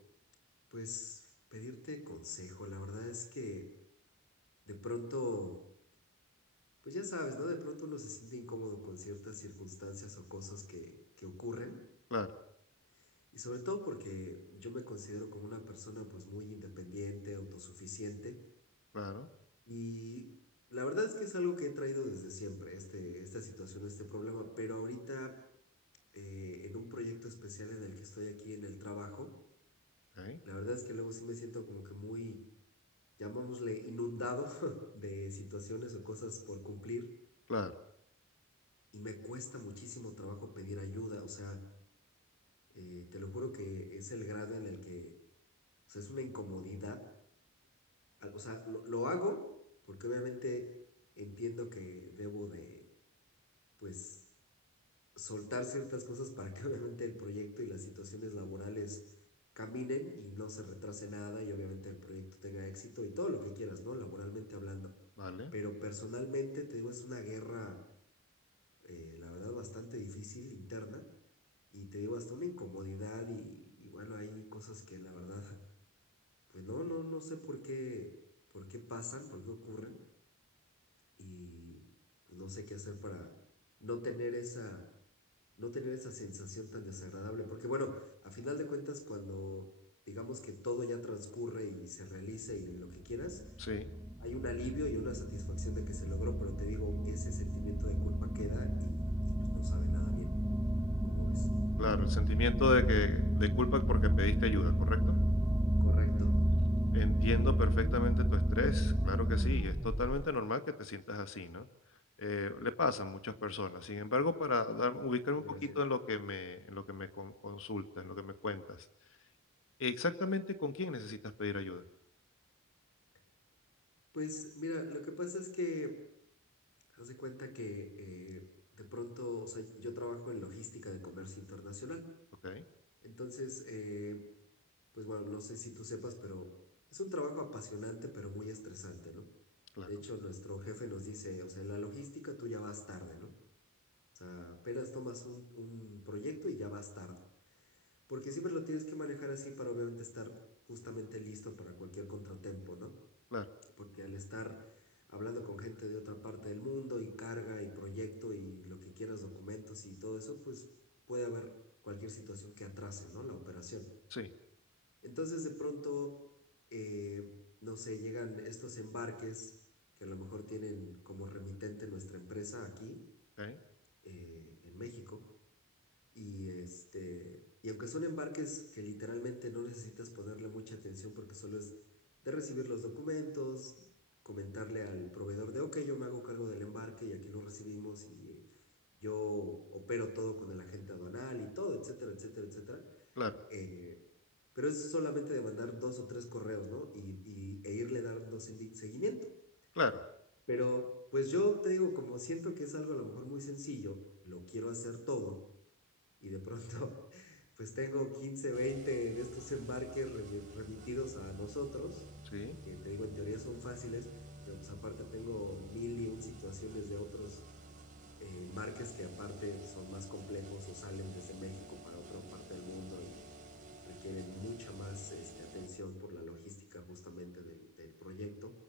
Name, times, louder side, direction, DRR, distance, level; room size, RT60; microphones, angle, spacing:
voice 1, 0.7-1.2 1.5-3.6 4.7-5.5 6.8-11.8 13.3-18.3 19.7-20.3 20.7-25.3 26.1-29.3 30.4-32.4 33.2-37.1 38.9-41.6 42.7-45.1 45.9-47.0 48.2-49.4 49.9-50.7 51.2-52.8 53.8-54.2 55.2-59.0 59.6-64.9 65.5-67.8 68.8-71.0 71.7-75.6 76.5-78.1 78.5-80.0 81.2-81.8 82.3-83.3 83.8-84.8 85.6-89.6 90.1-93.4 94.2-100.3 101.0-101.5 105.8-106.3 115.4-115.8 124.1-125.9 126.9-128.5 128.7-132.0 133.0-134.2 134.9-136.5 136.9-139.2 139.9-143.3 144.2-147.2 148.1-150.3 150.7-152.9 153.8-154.6 155.1-160.6 161.1-161.5 161.8-163.8 165.0-166.1 166.7-167.3 167.6-169.5 170.0-173.0 174.0-175.2 176.1-177.4 177.6-181.7 182.2-183.7 184.2-188.4 189.0-192.8 193.5-194.0 194.5-199.3 200.5-200.9 201.1-204.0 204.2-205.4 206.2-212.0 212.6-214.1 214.5-217.4 218.2-223.2 223.8-228.5, left 2 dB, 85° left, 10 dB, 4.5 m, -41 dB
voice 2, 18.9-19.3 30.2-30.4 37.5-37.7 65.2-65.5 93.6-93.9 101.8-105.2 106.9-111.7 112.2-115.4 115.7-118.8 119.8-121.8 132.4-132.6 139.8-139.9 153.3-153.4 164.1-164.3 173.4-173.6 193.2-193.4 199.7-200.0 212.3-212.6, left 3 dB, 70° left, 11 dB, 1.7 m, -35 dB
sound 1, 92.7-110.3, equal, 10° right, 0.9 m, -31 dB
sound 2, 208.5-225.7, right 1 dB, 35° right, 5.8 m, -53 dB
25.5 x 23.5 x 7.0 m, 0.71 s
head